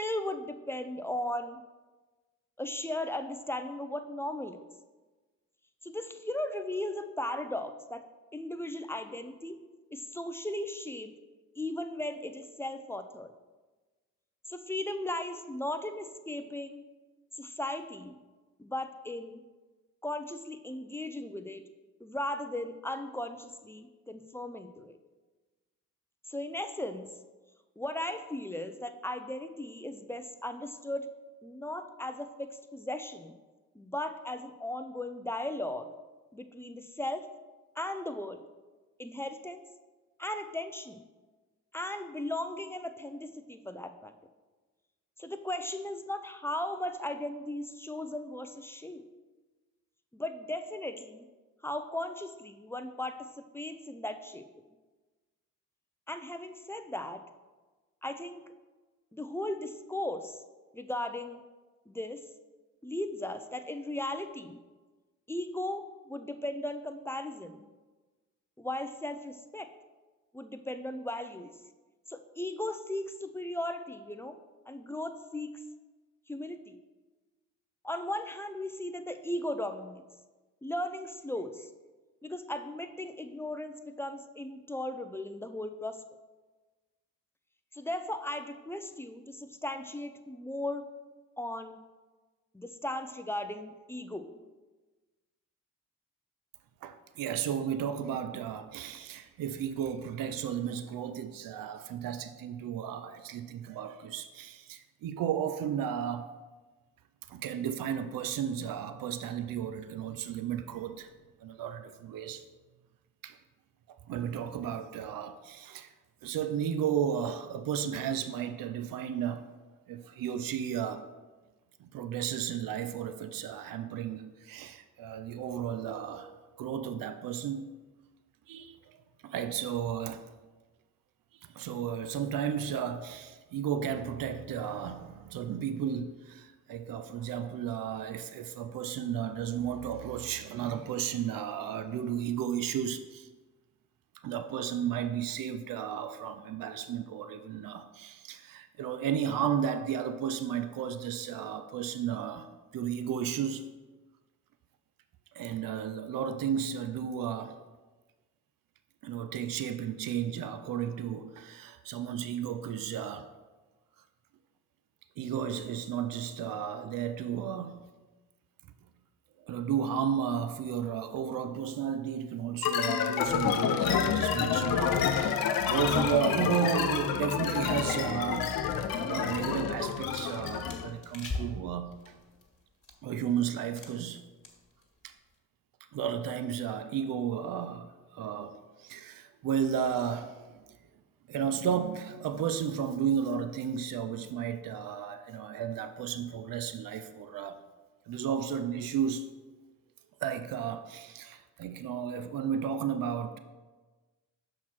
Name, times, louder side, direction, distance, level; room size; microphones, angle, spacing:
voice 1, 0.0-1.6 2.6-4.6 5.8-8.0 8.3-9.6 9.9-11.1 11.6-13.3 14.5-16.8 17.4-18.2 18.6-19.4 20.0-21.6 22.0-25.0 26.3-27.1 27.8-31.1 31.4-33.3 33.7-35.9 36.3-37.3 37.8-38.4 39.0-39.6 40.2-41.0 41.7-44.1 45.2-49.0 50.1-51.3 51.6-54.5 56.1-57.2 58.0-58.5 59.1-60.4 60.7-61.4 61.9-62.2 62.8-64.6 65.3-67.7 68.6-69.7 70.3-71.6 72.1-74.4 74.7-75.6 76.3-76.8 77.8-80.0 80.6-81.7 82.2-86.0 87.7-90.8 91.4-91.8 92.5-94.4, left 1 dB, 5° left, 0.6 m, -37 dB
voice 2, 96.8-106.4 107.3-111.1 111.4-112.4 113.2-113.4 113.9-115.9 116.2-119.4 119.9-121.1 121.8-127.7 128.5-129.0 129.2-130.3 131.5-143.3 144.2-152.5 152.7-153.7 155.3-157.6 159.0-163.3 165.2-167.8 169.4-178.6 178.9-181.9 183.0-184.2 185.0-185.1 185.9-190.4 191.3-197.6 198.1-199.3 200.2-203.4, right 8 dB, 75° right, 0.5 m, -33 dB
sound 1, 172.6-180.9, left 8 dB, 85° left, 0.6 m, -29 dB
Breaking Bones, 180.1-183.2 183.8-184.2 184.4-184.8 185.1-185.4, left 2 dB, 40° left, 1.8 m, -41 dB
5.8 x 4.4 x 6.1 m
cardioid pair, 60°, 34 cm